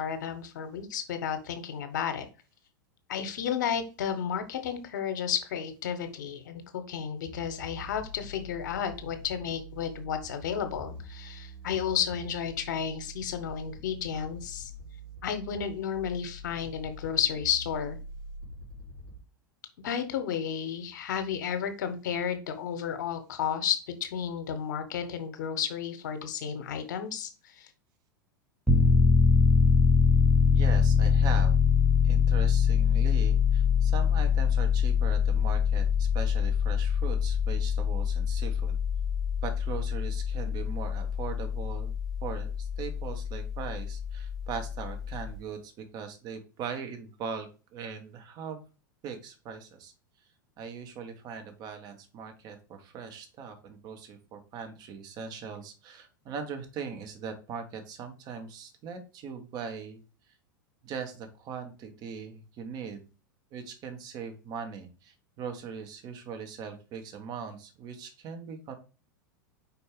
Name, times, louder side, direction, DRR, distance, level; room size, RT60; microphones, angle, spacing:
voice 1, 0.0-2.3 3.1-14.7 15.2-18.0 19.8-27.3 27.6-27.7, left 8 dB, 60° left, 9 dB, 1.2 m, -32 dB
sound 1, 7.2-19.2, equal, 80° right, 3.5 m, -45 dB
Piano, 28.7-45.3, left 6 dB, ahead, 0.9 m, -24 dB
voice 2, 30.5-31.6 32.0-38.8 39.4-41.9 42.2-48.6 49.0-49.9 50.6-60.0 60.8-63.0 63.5-68.7, right 6 dB, 35° right, 6 dB, 1.5 m, -40 dB
5.1 x 4.5 x 5.0 m, 0.33 s
figure-of-eight pair, 90°, 11 cm